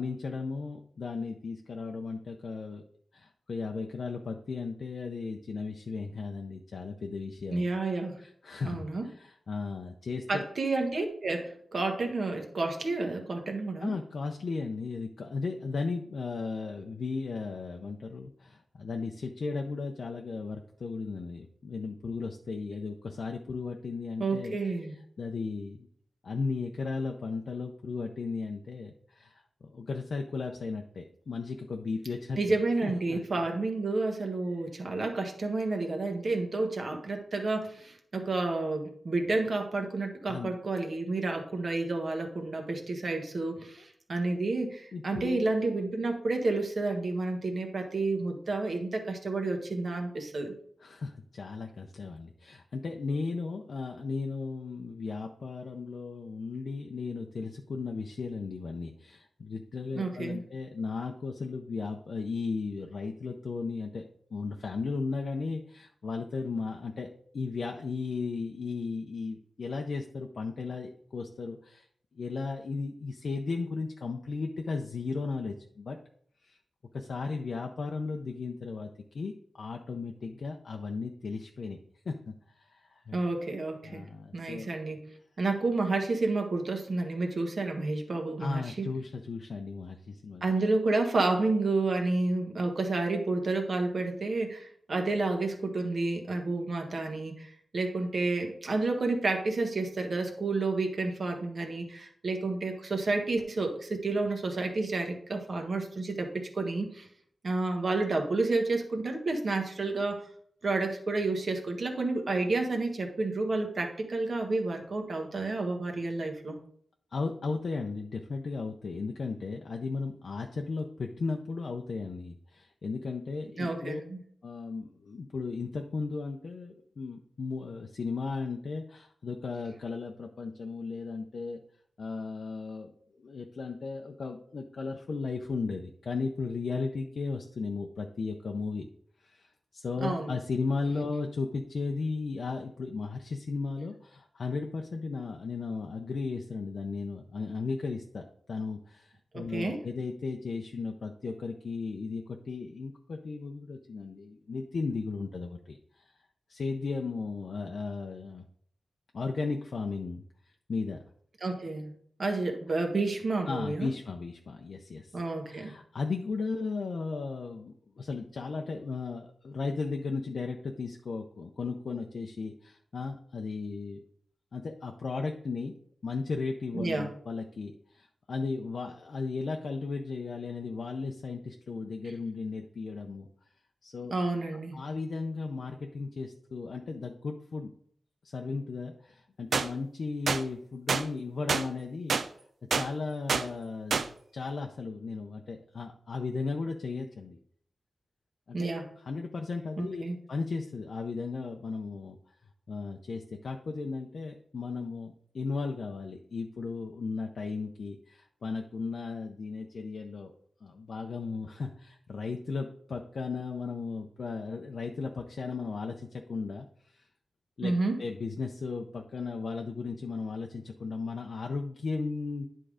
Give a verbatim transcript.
పండించడము, దాన్ని తీసుకురావడం అంటే ఒక, ఒక యాభై ఎకరాల పత్తి అంటే అది చిన్న విషయం ఏం కాదండి. చాలా పెద్ద విషయం. యాహ్! యాహ్! అవునా? ఆ! చేస్తే పత్తి అంటే కాటన్ కాస్ట్‌లీ గదా! కాటన్ గూడా. ఆ! కాస్ట్‌లీ అండి. అది క అదే దాన్ని ఆహ్, వి ఆహ్, ఏమంటారు? దాన్ని సెట్ చేయడం గూడా చాలా గ వర్క్‌తో కూడిందండి. ఎన్ని పురుగులొస్తాయి. అది ఒక్కసారి పురుగు పట్టింది అంటే, ఓకే. అది అన్ని ఎకరాల పంటలో పురుగు పట్టింది అంటే, ఒకటేసారి కొలాప్స్ అయినట్టే. మనిషికి ఒక బీపీ వచ్చినట్టే. నిజమేనండి. ఫార్మింగు అసలు చాలా కష్టమైనది గదా! అంటే ఎంతో జాగ్రత్తగా ఒక బిడ్డని కాపాడుకున్నట్టు అన్ కాపాడుకోవాలి. ఏమీ రాకుండా, ఈగ వాలకుండా పెస్టిసైడ్స్ అనేది అంటే ఇప్పుడు ఇలాంటివి వింటున్నప్పుడే తెలుస్తదండి. మనం తినే ప్రతి ముద్ద ఎంత కష్టపడి వచ్చిందా అనిపిస్తది. చాలా కష్టమండి. అంటే నేను ఆహ్, నేను వ్యాపారంలో ఉండి నేను తెలుసుకున్న విషయాలండి ఇవన్నీ. లిటరల్‌గా ఓకే. చెప్పాలంటే నాకు అసలు వ్యాప ఈ రైతులతోని అంటే ఉన్న ఫ్యామిలీలో ఉన్నా గానీ వాళ్ళతోని మా అంటే ఈ వ్యా ఈ ఈ ఈ ఎలా చేస్తారు? పంట ఎలా కోస్తారు? ఎలా ఇది ఈ సేద్యం గురించి కంప్లీట్‌గా జీరో నాలెడ్జ్. బట్ ఒకసారి వ్యాపారంలో దిగిన తర్వాతకి ఆటోమేటిక్‌గా అవన్నీ తెలిసిపోయినాయి. ఓకే. ఓకే. ఆ! సో నైస్ అండి. నాకు 'మహర్షి' సినిమా గుర్తొస్తుందండి. మీరు చూసారా 'మహేష్ బాబు ఆ! 'మహర్షి'? చూషినా, చూషినా అండి 'మహర్షి' సినిమా చూషినా. అందులో కూడా ఫార్మింగు అని ఒకసారి బురదలో కాలు పెడితే అదే లాగేసుకుంటుంది ఆహ్, భూమాత అని. లేకుంటే అందులో కొన్ని ప్రాక్టీసెస్ చేస్తారు కదా! స్కూల్‌లో వీకెండ్ ఫార్మింగ్ అని, లేకుంటే సొసైటీస్ సిటీలో ఉన్న సొసైటీస్ డైరెక్ట్‌గా ఫార్మర్స్ నుంచి తెప్పించుకొని ఆహ్, వాళ్ళు డబ్బులు సేవ్ చేసుకుంటారు. ప్లస్ న్యాచురల్‌గా ప్రొడక్ట్స్ కూడా యూజ్ చేసుకో ఇట్లా కొన్ని ఐడియాస్ అనేవి చెప్పిండ్రు. వాళ్ళు ప్రాక్టికల్‌గా అవి వర్కౌట్ అవుతాయా? అవ్వవా రియల్ లైఫ్‌లో? అవు అవుతాయండి. డెఫినెట్‌గా అవుతాయి. ఎందుకంటే అది మనం ఆచరణలో పెట్టినప్పుడు అవుతాయండి. ఎందుకంటే ఓకే. ఇప్పుడు ఆహ్, ఇప్పుడు ఇంతకుముందు అంటే హ్మ్, ము సినిమా అంటే అదొక కలల ప్రపంచము లేదంటే ఆహ్, ఎట్లా అంటే ఒక కలర్‌ఫుల్ లైఫ్ ఉండేది. కానీ ఇప్పుడు రియాలిటీకే వస్తున్నాయి ము ప్రతి ఒక్క మూవీ. సో, అవును. ఆ సినిమాల్లో చూపిచ్చేది ఆహ్, ఇప్పుడు 'మహర్షి' సినిమాలో వంద శాతం నా నేను అగ్రీ చేస్తానండి. దాన్ని నేను అ అంగీకరిస్తా. తను తను ఓకే. ఏదైతే చేషిండో ప్రతి ఒక్కరికి ఇది ఒకటి ఇంకొకటి మూవీ గూడా వచ్చిందండి. 'నితిన్‌ది' గూడా ఉంటదొకటి. సేద్యము ఆహ్, ఆహ్, ఆర్గానిక్ ఫార్మింగ్ మీద. ఓకే. అది బ 'భీష్మ' ఆ! మూవీయా? 'Bhishma' 'Bhishma' yes. Yes. Okay. అది కూడా అసలు చాలా టై ఆహ్, రైతుల దగ్గర నుంచి డైరెక్ట్ తీసుకో కొనుక్కొనొచ్చేసి ఆ! అది అంటే ఆ ప్రొడక్ట్‌ని మంచి రేట్ ఇవ్వడము యాహ్! వాళ్ళకి. అది వ అది ఎలా కల్టివేట్ చేయాలి అనేది వాళ్ళే సైంటిస్ట్‌లు దగ్గర నుండి నేర్పియడము. సో, అవునండి. ఆ విధంగా మార్కెటింగ్ చేస్తూ అంటే the good food serving to the అంటే మంచి ఫుడ్‌ని ఇవ్వడం అనేది చాలా, చాలా అసలు నేను అంటే ఆ! ఆ విధంగా గూడా చేయొచ్చండి. అంటే యాహ్! వంద శాతం అది ఓకే. పని చేస్తది. ఆ విధంగా మనము ఆహ్, చేస్తే. కాకపోతే ఏందంటే మనము ఇన్వాల్వ్ గావాలి. ఇప్పుడు ఉన్న టైంకి మనకున్న దినచర్యలో ఆహ్, భాగము రైతుల పక్కన మనము ప రైతుల పక్షాన మనం ఆలోచించకుండా, హుహు. లేకపోతే బిజినెస్ పక్కన వాళ్ళది గురించి మనం ఆలోచించకుండా, మన ఆరోగ్యం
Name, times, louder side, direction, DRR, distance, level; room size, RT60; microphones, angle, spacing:
voice 1, 0.0-2.8 3.1-7.7 8.2-10.4 13.8-24.6 25.2-25.9 26.2-32.6 32.8-33.2 40.3-40.5 44.9-45.5 50.8-64.0 64.3-67.1 67.3-71.9 72.1-76.0 76.4-76.6 76.9-78.9 79.1-81.8 82.1-83.2 83.8-84.7 88.4-90.5 117.1-124.0 124.4-131.6 132.0-138.9 139.2-156.0 156.5-158.4 159.1-161.0 163.5-165.2 165.5-174.0 174.5-175.7 176.0-183.3 183.8-184.1 184.7-187.7 188.2-192.2 192.7-197.4 198.5-198.7 199.0-202.3 202.7-210.3 210.6-217.1 217.6-217.7 218.0-222.5, left 4 dB, 65° left, 3 dB, 0.5 m, -35 dB
voice 2, 7.5-8.2 8.6-9.0 10.3-13.9 24.2-24.9 32.4-50.5 59.9-60.4 83.1-84.0 84.3-85.0 85.4-88.9 90.4-107.1 107.4-110.2 110.6-116.6 123.6-124.2 140.0-140.3 149.3-149.8 161.4-161.9 162.2-163.9 165.1-165.7 176.7-177.1 184.1-184.7 198.5-198.9 199.8-200.2 217.6-218.0, right 3 dB, 55° right, 3 dB, 1.4 m, -30 dB
sound 1, 189.5-189.7 190.3-190.4 190.9-191.0 191.5-191.6 192.1-192.2 192.7-192.9 193.3-193.4 193.9-194.1, right 5 dB, 75° right, 0.4 m, -26 dB
10.0 x 3.7 x 4.9 m, 0.63 s
wide cardioid pair, 120°, 0 cm